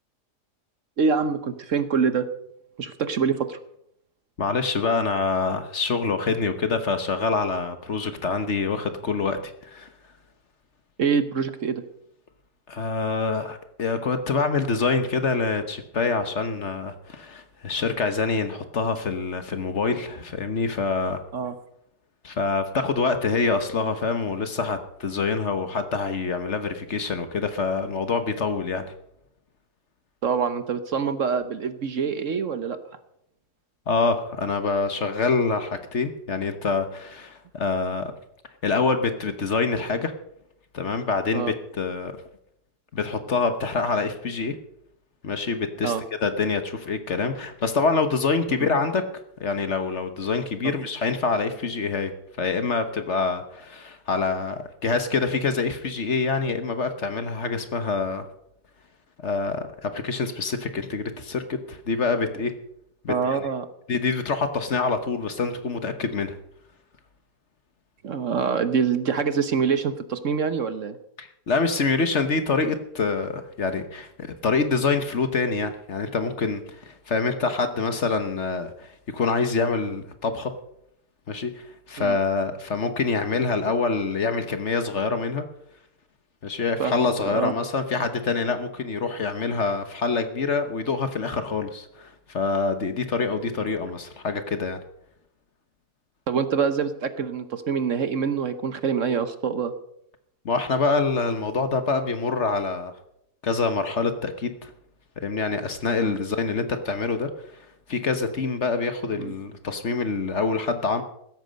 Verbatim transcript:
ايه يا عم، كنت فين كل ده؟ ما شفتكش بقالي فترة. معلش بقى، انا الشغل واخدني وكده، فشغال على بروجكت عندي واخد كل وقتي. ايه البروجكت ايه ده؟ آه يعني كنت بعمل ديزاين كده لتشيباية عشان آه الشركة عايزاني نحطها في ال- في الموبايل، فاهمني؟ ف اه. فبتاخد وقت هي اصلها، فاهم؟ ولسه هتديزاينها وحتى هيعملها فيريفيكيشن وكده، فالموضوع بيطول يعني. طبعا انت بتصمم بقى بالاف بي جي ايه ولا لا؟ اه، انا بشغل حاجتين يعني. انت آه الاول بت بتديزاين الحاجة، تمام. بعدين اه. بت بتحطها بتحرقها على اف بي جي، ماشي. بتست اه. كده الدنيا تشوف ايه الكلام. بس طبعا لو ديزاين كبير عندك، يعني لو لو ديزاين كبير اه. مش هينفع على اف بي جي هي، فيا اما بتبقى على جهاز كده فيه كذا اف بي جي اي يعني، يا اما بقى بتعملها حاجه اسمها ابلكيشن سبيسيفيك انتجريتد سيركت. دي بقى بت ايه بت يعني اه. دي دي بتروح على التصنيع على طول، بس لازم تكون متاكد منها. آه، دي دي حاجة زي سيميوليشن في التصميم يعني ولا إيه؟ لا، مش سيميوليشن، دي طريقة آه، يعني طريقة ديزاين فلو تاني يعني. يعني انت ممكن، فاهم؟ انت حد مثلا آه، يكون عايز يعمل طبخة، ماشي. ف... مم. فممكن يعملها الأول، يعمل كمية صغيرة منها، ماشي، في حلة فاهمك صغيرة اه. مثلا. في حد تاني لا، ممكن يروح يعملها في حلة كبيرة ويدوقها في الآخر خالص. فدي دي طريقة ودي طريقة مثلا، حاجة كده يعني. طب وانت بقى ازاي بتتأكد ان التصميم النهائي منه هيكون خالي من اي اخطاء بقى؟ ما احنا بقى ال- الموضوع ده بقى بيمر على كذا مرحلة تأكيد، فاهمني؟ يعني أثناء الديزاين اللي انت بتعمله ده، في كذا تيم بقى بياخد مم. التصميم الأول حد عام،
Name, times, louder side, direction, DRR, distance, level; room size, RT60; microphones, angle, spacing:
voice 1, 1.0-2.3 2.8-3.6 11.0-11.8 21.3-21.5 30.2-32.8 41.3-41.5 45.8-46.0 48.6-48.7 50.6-50.8 63.1-63.7 68.0-71.0 82.0-82.2 86.8-87.5 96.3-99.7 106.0-106.2 109.2-109.3, right 6 dB, 55° right, 11 dB, 1.2 m, -25 dB
voice 2, 4.4-9.9 12.7-21.2 22.2-28.9 33.9-38.1 38.6-40.1 40.7-42.1 42.9-44.6 45.2-45.9 46.2-49.0 49.4-52.1 52.4-58.2 59.2-62.5 63.0-63.4 63.9-66.4 71.2-80.5 81.3-85.4 86.4-94.8 100.4-102.9 103.4-104.7 105.2-107.3 107.9-111.0, left 4 dB, 50° left, 9 dB, 1.3 m, -26 dB
16.0 x 13.5 x 5.2 m, 0.76 s
omnidirectional pair, 1.7 m